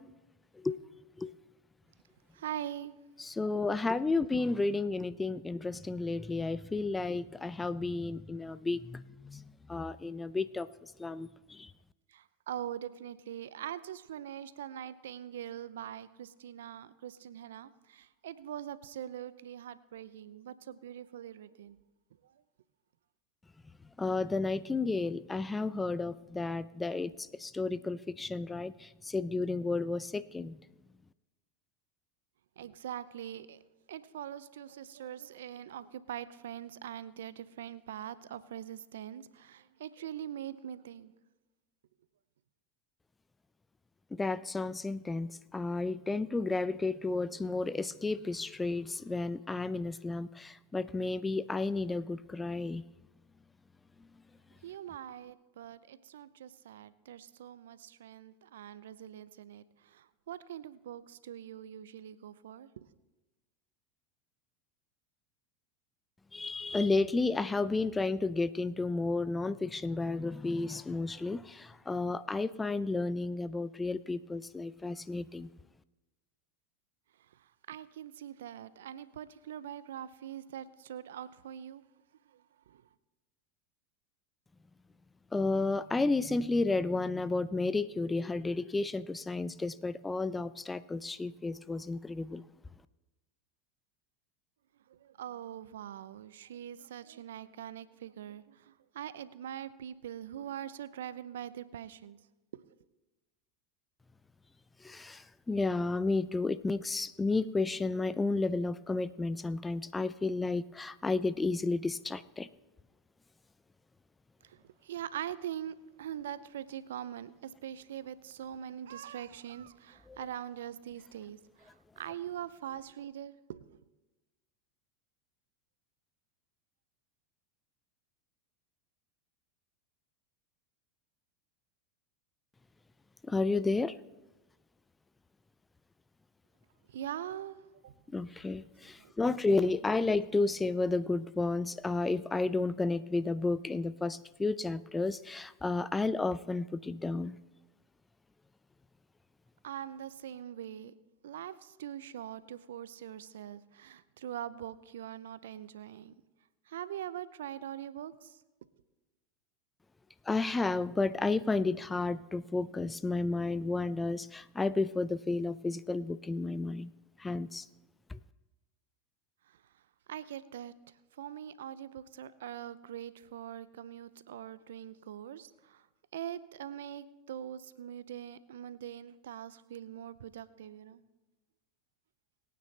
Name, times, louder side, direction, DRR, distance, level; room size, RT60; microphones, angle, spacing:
voice 1, 2.3-3.0 12.1-21.8 22.2-22.3 32.6-33.6 33.9-41.1 54.6-62.9 77.3-81.8 82.3-82.8 94.9-102.2 102.5-102.7 114.4-123.8 136.9-137.9 138.8-139.3 149.6-150.9 151.2-156.1 156.7-158.4 169.5-169.6 170.1-170.7 171.1-175.8 176.1-181.0, right 10 dB, 80° right, 17 dB, 0.5 m, -43 dB
voice 2, 3.2-10.7 11.0-11.7 24.0-30.6 44.1-52.8 66.3-75.5 85.3-92.4 104.8-112.5 120.1-120.2 133.3-134.0 138.1-147.4 160.3-166.9 167.2-167.7 168.1-168.2, left 3 dB, 15° left, 16 dB, 0.5 m, -32 dB
21.5 x 9.3 x 3.3 m, 1.1 s
hypercardioid pair, 90°, 0 cm